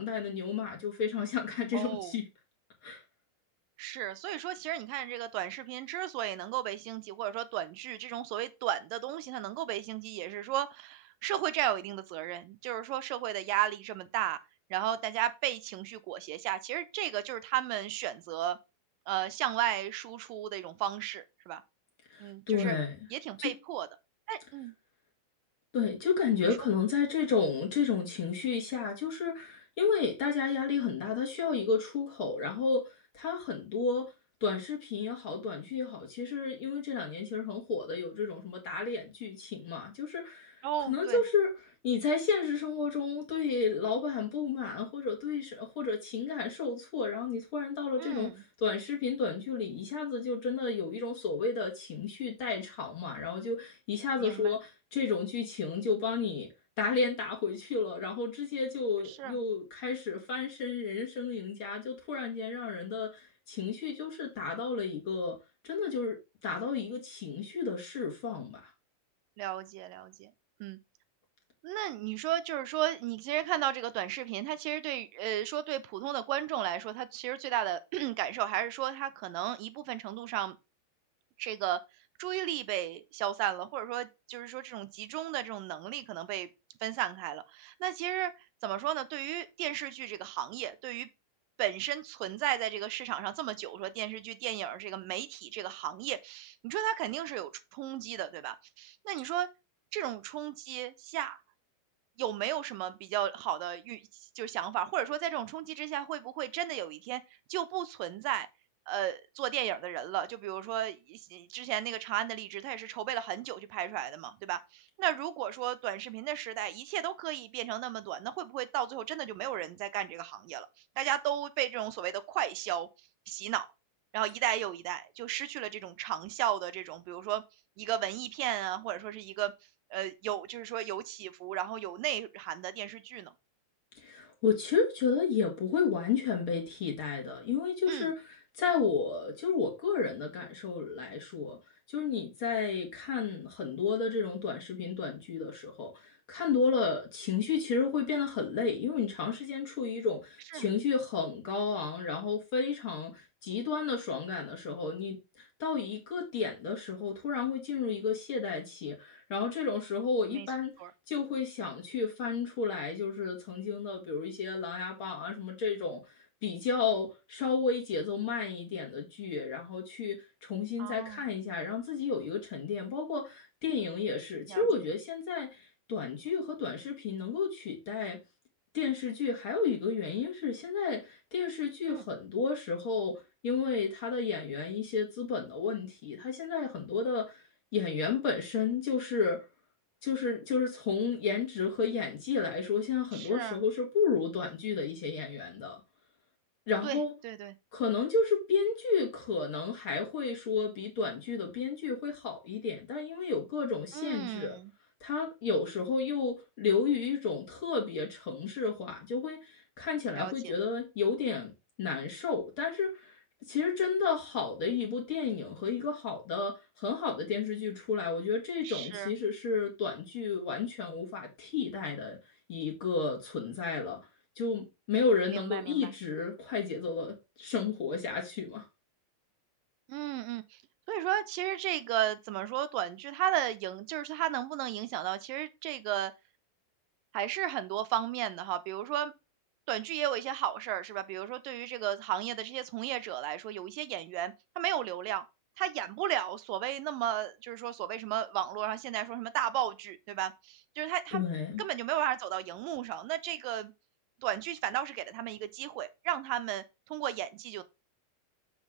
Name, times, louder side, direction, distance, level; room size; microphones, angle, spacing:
voice 1, 0.0-2.2 2.8-3.0 22.1-23.0 23.4-23.5 25.7-34.1 34.4-40.5 40.9-56.5 56.8-65.4 65.6-68.7 134.0-141.6 141.9-160.7 161.1-166.1 166.4-178.2 178.7-187.4 187.7-189.5 190.0-195.8 196.7-197.1 197.7-204.6 205.0-211.5 211.8-213.2 213.5-222.2 222.5-224.0 224.4-228.6 251.1-251.6, left 5 dB, 45° left, 2.3 m, -32 dB
voice 2, 1.7-2.1 3.8-14.4 14.7-18.6 19.1-21.6 22.2-22.8 23.1-23.9 24.3-24.7 40.6-41.2 48.0-48.4 54.2-54.6 59.1-59.4 69.4-70.3 70.6-70.8 71.6-80.6 81.4-81.8 82.2-86.5 86.8-88.3 88.6-91.1 91.6-99.5 99.9-101.4 102.2-104.0 104.4-107.2 107.5-108.5 108.9-120.7 121.0-122.9 123.3-123.7 124.1-127.4 127.8-129.5 129.9-133.3 137.9-138.1 150.5-150.7 160.3-160.5 160.8-160.9 170.8-171.2 174.5-174.7 181.9-182.0 193.1-193.6 196.8-197.5 203.9-204.7 210.2-210.5 218.6-219.1 225.3-225.9 229.9-230.6 230.9-236.1 237.1-239.1 239.7-245.3 245.6-251.2 251.6-253.7 254.2-256.6 256.9-257.6, right 12 dB, 90° right, 2.3 m, -34 dB
7.1 x 6.1 x 3.8 m
omnidirectional pair, 4.0 m